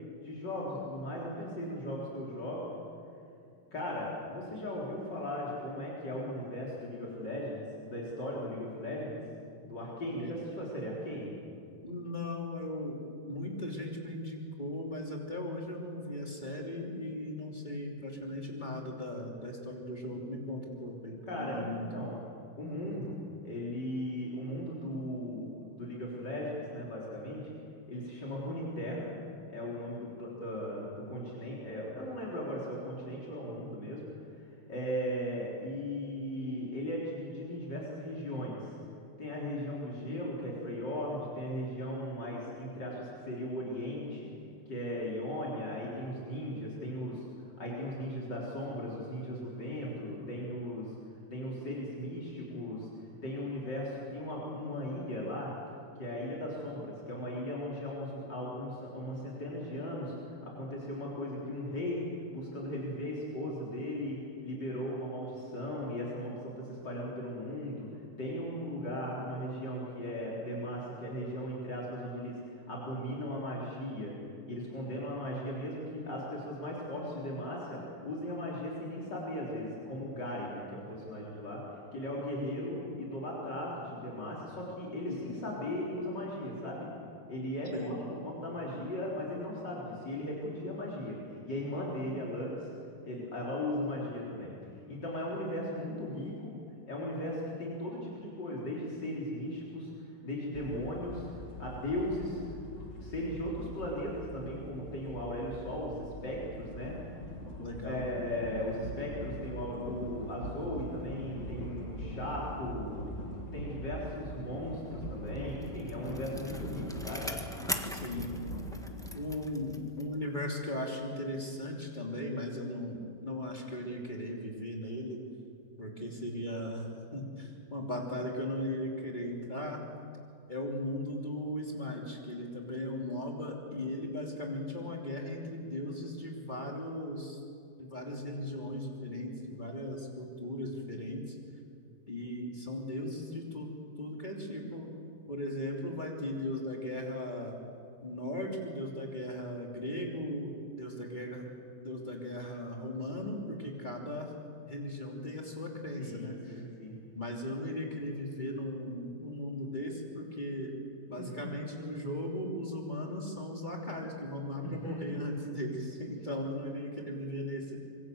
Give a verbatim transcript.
de jogos e tudo mais, eu pensei nos jogos que eu jogo. Cara, você já ouviu falar de como é que é o universo do League of Legends, da história do League of Legends, do Arcane? Já assistiu a série Arcane? Não, eu, muita gente me indicou, mas até hoje eu não vi a série e não sei praticamente nada da, da história do jogo. Me conta um pouco aí, como é. Cara, então, o mundo, ele, o mundo do, do League of Legends, né, basicamente, ele se chama Runeterra, é o nome do, pla- da- do continente, é, eu não lembro agora se é o continente ou é o mundo mesmo, é, e ele é dividido em diversas regiões. Tem a região do gelo, que é Freyord, tem a região mais, entre aspas, que seria o Oriente, que é Ionia, aí tem os ninjas, tem os, aí tem os ninjas das sombras, os ninjas do vento, tem os, tem os seres místicos, tem o universo, tem uma, uma ilha lá, que é a Ilha das Sombras, que é uma ilha onde há, uns, há alguns, há umas centenas de anos aconteceu uma coisa que um rei, buscando reviver a esposa dele, liberou uma maldição, e essa maldição está se espalhando pelo mundo. Tem um lugar, uma região que é Demacia, que é a região, entre aspas, onde eles abominam a magia, e eles condenam a magia, mesmo que as pessoas mais fortes de Demacia usem a magia sem nem saber, às vezes, como o Garen, que é um personagem de lá, que ele é o guerreiro idolatrado de Demacia, só que ele, sem saber, usa magia, sabe? Ele é Sei. contra, contra a magia, mas ele não sabe disso, e ele repudia a magia. E a irmã dele, a Lux, ele- ela usa magia também. Então é um universo muito rico, é um universo que tem todo tipo de coisa, desde seres místicos, desde demônios, a deuses, seres de outros planetas também, como tem o Aurélio Sol, os espectros, né? Legal. É, os espectros tem o, o Azul e também tem o Chaco, tem diversos monstros também, tem, é um universo muito rico, cara. Um, um universo que eu acho interessante também, mas eu não, não acho que eu iria querer viver nele, porque seria uma batalha que eu não iria querer entrar, é o mundo do Smite, que ele também é um MOBA e ele basicamente é uma guerra entre deuses de vários, de várias religiões diferentes, de várias culturas diferentes, e são deuses de tudo, tudo que é tipo. Por exemplo, vai ter deus da guerra nórdico, deus da guerra grego, deus da guerra, deus da guerra romano, porque cada religião tem a sua crença, Sim, né? sim, sim. Mas eu não iria querer viver num, num mundo desse, porque basicamente no jogo os humanos são os lacaios que vão lá para morrer antes deles. Então eu não iria querer viver nesse.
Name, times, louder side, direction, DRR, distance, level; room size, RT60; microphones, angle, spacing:
voice 1, 0.2-2.6 3.7-9.2 9.6-11.3 21.3-22.2 22.6-27.4 27.9-29.1 29.5-34.0 34.7-38.7 39.2-44.3 44.7-47.2 47.6-50.9 51.3-52.9 53.2-55.5 56.0-62.0 62.3-67.9 68.2-74.2 74.5-81.6 81.9-86.9 87.3-88.0 88.2-92.7 93.0-94.5 94.9-96.5 96.9-99.9 100.2-102.4 103.0-106.9 107.8-113.1 113.5-117.3 156.0-156.9 161.2-161.5 164.6-165.5, left 1 dB, 80° left, -4 dB, 4.6 m, -37 dB
voice 2, 11.8-21.9 85.1-85.3 87.7-88.0 107.6-108.1 118.0-118.4 119.1-125.2 125.8-129.8 130.5-137.4 137.8-141.4 142.1-144.9 145.3-147.6 148.0-151.4 151.8-154.3 154.7-156.6 157.1-160.7 161.1-167.8, left 1 dB, 25° left, 0 dB, 3.3 m, -37 dB
sound 1, 100.5-119.2, equal, 45° left, 2.9 m, -42 dB
Bicycle, 115.4-120.3 120.6-120.7, equal, ahead, 1.2 m, -41 dB
26.0 x 23.0 x 7.9 m, 2.4 s
omnidirectional pair, 1.9 m